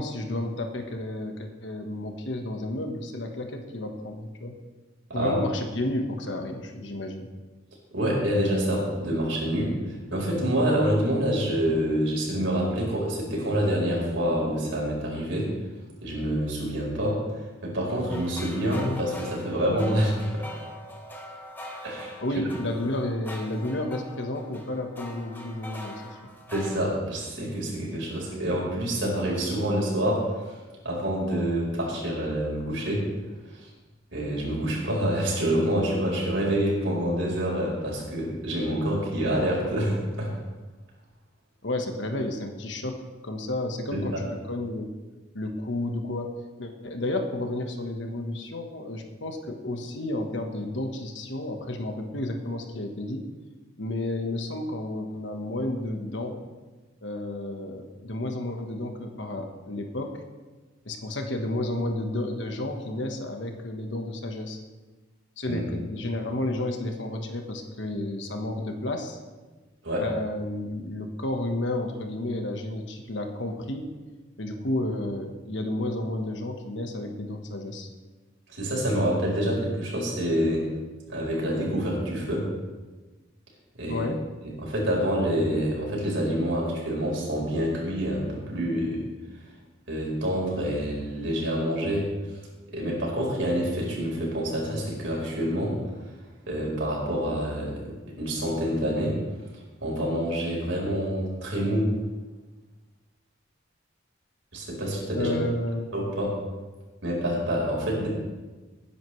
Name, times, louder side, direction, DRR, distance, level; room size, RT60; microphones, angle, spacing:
voice 1, 0.0-4.6 5.1-7.3 22.2-26.2 41.6-44.9 45.3-46.3 46.6-53.3 53.8-56.4 57.0-60.2 60.8-64.6 65.4-69.2 70.0-73.9 74.4-77.9 83.9-84.2 105.1-105.9, left 1 dB, 70° left, 4 dB, 1.4 m, -31 dB
voice 2, 7.9-9.8 10.1-15.5 16.0-17.2 17.6-20.6 21.8-22.2 26.5-30.3 30.8-33.1 33.5-33.7 34.1-40.3 43.9-44.2 65.5-65.6 69.8-70.1 78.5-80.6 81.1-82.5 83.7-84.0 84.4-89.0 89.9-92.1 92.7-95.8 96.5-99.2 99.8-101.9 104.5-105.3 105.9-106.3 107.0-108.1, equal, 85° right, -3 dB, 4.7 m, -27 dB
sound 1, 18.1-26.8, left 1 dB, 10° left, 1.4 m, -42 dB
19.5 x 10.0 x 3.3 m, 1.3 s
head